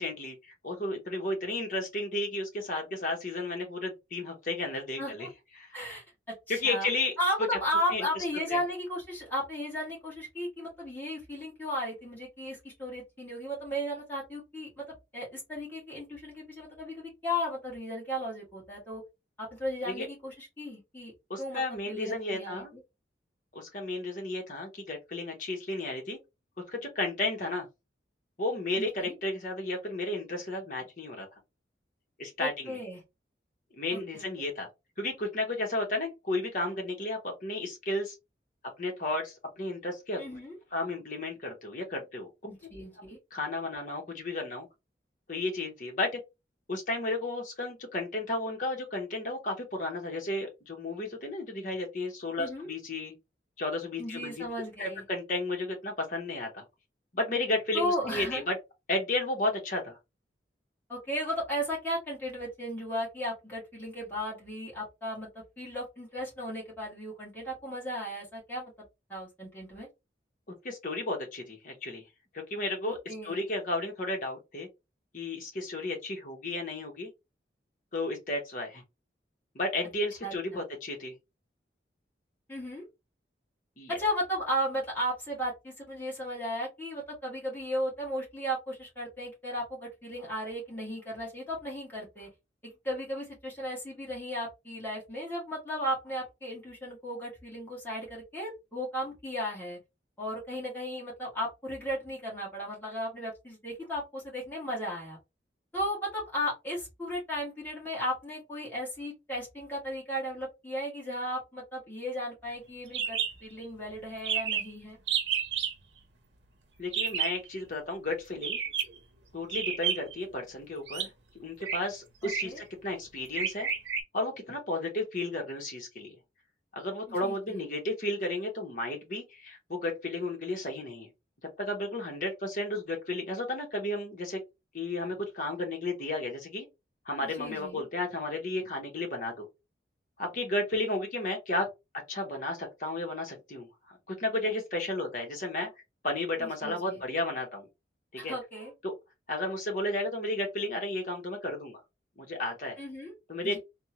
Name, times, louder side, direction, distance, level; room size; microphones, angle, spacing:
voice 1, 0.0-5.3 5.6-5.7 6.5-7.1 7.9-8.6 19.8-20.1 21.3-22.7 23.5-26.2 26.7-27.7 28.4-31.3 32.2-32.8 33.8-34.7 35.0-38.2 38.8-40.2 40.7-42.3 43.3-44.7 45.3-46.2 46.7-53.2 53.6-56.6 57.1-58.5 58.9-60.0 70.6-72.0 72.3-74.7 75.1-77.1 77.9-78.8 79.5-81.1 83.8-84.0 116.8-118.6 119.3-121.1 121.4-123.7 124.1-126.1 126.7-131.1 131.6-134.4 134.7-136.6 137.1-139.4 140.2-141.7 142.1-145.7 146.0-147.7 148.1-148.4 148.8-148.9 149.3-151.8 152.2-152.8 153.3-153.6, left 2 dB, 45° left, 1.0 m, -33 dB
voice 2, 5.0-5.3 5.7-6.9 7.2-14.8 15.1-19.0 19.4-21.1 21.4-21.6 21.9-22.6 28.8-29.1 32.4-33.0 33.9-34.2 40.2-40.6 42.5-43.2 52.4-52.7 54.0-55.0 57.7-58.4 60.9-68.7 69.1-69.9 73.1-73.4 80.2-80.3 82.5-82.8 83.9-92.3 92.6-99.8 100.2-105.2 105.7-115.0 122.2-122.6 127.1-127.6 137.2-137.8 146.4-147.0 148.2-148.7 152.8-153.1 153.4-153.6, equal, 10° left, 1.8 m, -35 dB
sound 1, 112.9-113.3 113.6-113.7 113.9-114.0 114.2-114.7 115.1-115.7 116.9-117.4 118.4-119.0 119.5-120.2 120.9-121.1 121.6-121.8 122.2-122.6 123.3-124.0, right 7 dB, 80° right, 0.8 m, -30 dB
3.5 x 2.3 x 2.9 m
head